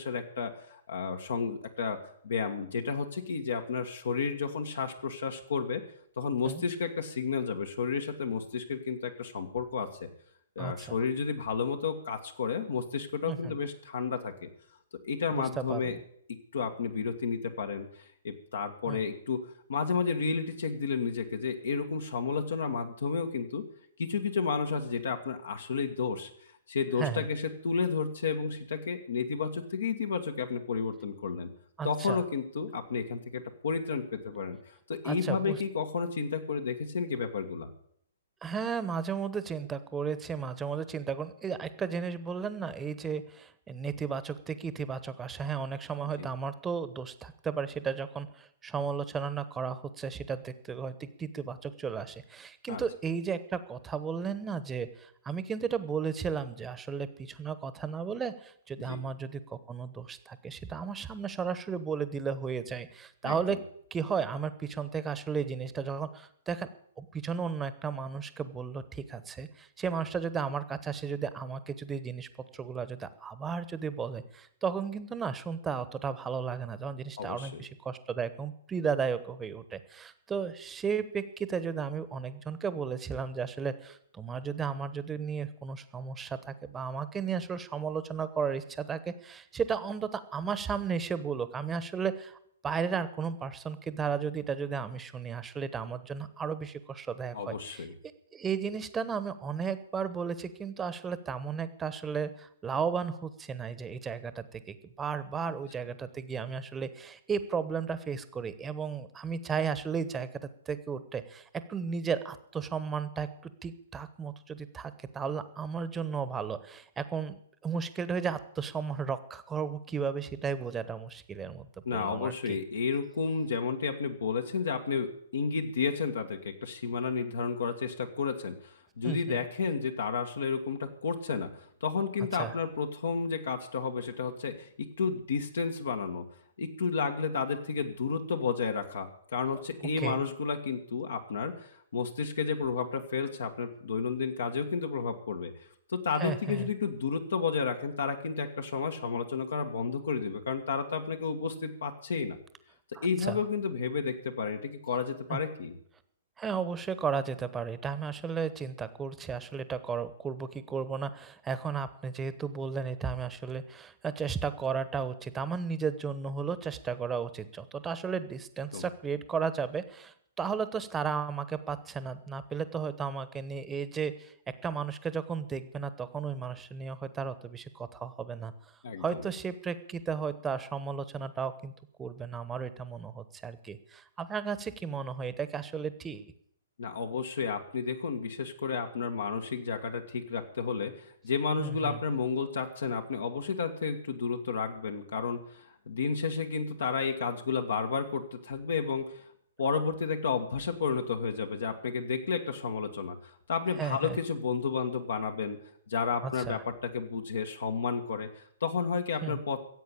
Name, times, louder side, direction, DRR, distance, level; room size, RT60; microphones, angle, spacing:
voice 1, 0.0-2.0 2.2-5.8 6.2-10.1 10.5-14.5 15.0-16.0 16.5-17.9 18.2-19.4 19.7-23.6 24.0-26.3 26.7-31.5 31.8-34.6 34.9-37.7 46.2-46.3 52.7-52.8 58.9-59.0 63.2-63.6 77.2-77.6 97.3-97.9 121.8-136.2 136.6-145.5 145.9-152.4 153.0-155.7 168.7-168.8 178.8-179.2 186.8-199.2 199.6-205.6 205.9-209.6, left 5 dB, 70° left, 5 dB, 1.7 m, -32 dB
voice 2, 10.6-10.9 13.3-13.6 15.3-16.0 18.9-19.0 27.0-27.3 31.8-32.2 35.0-35.6 38.4-63.6 63.9-66.7 67.0-92.4 92.6-97.9 98.3-113.3 113.6-122.6 129.0-129.4 132.3-132.5 139.5-139.6 140.0-140.2 146.1-146.7 152.9-153.4 155.3-155.4 156.4-174.3 174.6-178.7 179.0-181.7 182.0-186.3 191.6-192.0 203.8-204.2 206.2-206.6 209.2-209.4, right 6 dB, 15° right, 13 dB, 1.2 m, -34 dB
16.0 x 8.1 x 8.6 m, 0.68 s
figure-of-eight pair, 125°, 0 cm